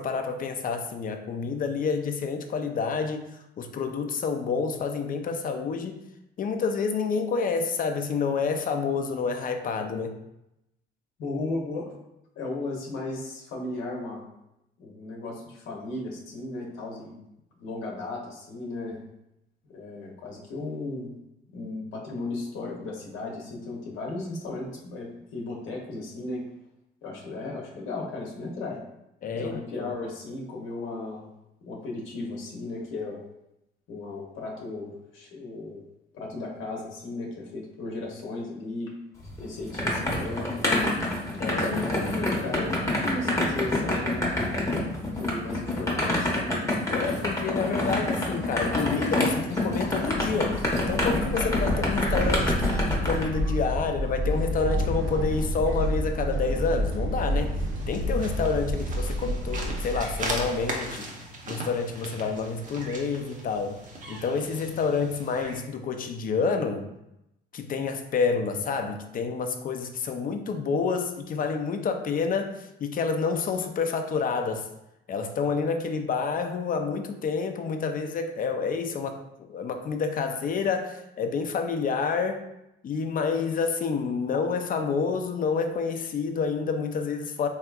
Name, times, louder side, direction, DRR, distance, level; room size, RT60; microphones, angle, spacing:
voice 1, 0.0-6.0 6.4-10.1 29.2-29.9 41.4-42.1 46.9-57.6 57.9-61.1 61.5-66.9 67.5-74.7 75.1-82.4 82.8-87.5, left 5 dB, 45° left, 6 dB, 0.4 m, -28 dB
voice 2, 11.2-11.9 12.4-14.3 14.8-17.1 17.6-19.0 19.6-21.1 21.5-26.4 27.0-28.8 29.3-31.3 31.6-33.2 33.9-35.8 36.1-38.9 39.4-40.9 41.6-44.3 45.2-46.6, left 2 dB, 85° left, -2 dB, 0.8 m, -35 dB
sound 1, 39.2-53.2, left 1 dB, 15° left, 0.9 m, -27 dB
sound 2, 50.1-60.9, equal, 85° right, 0.5 m, -29 dB
sound 3, 57.4-65.7, right 2 dB, 40° right, 0.7 m, -39 dB
3.3 x 2.8 x 2.3 m, 0.86 s
cardioid pair, 90°, 20 cm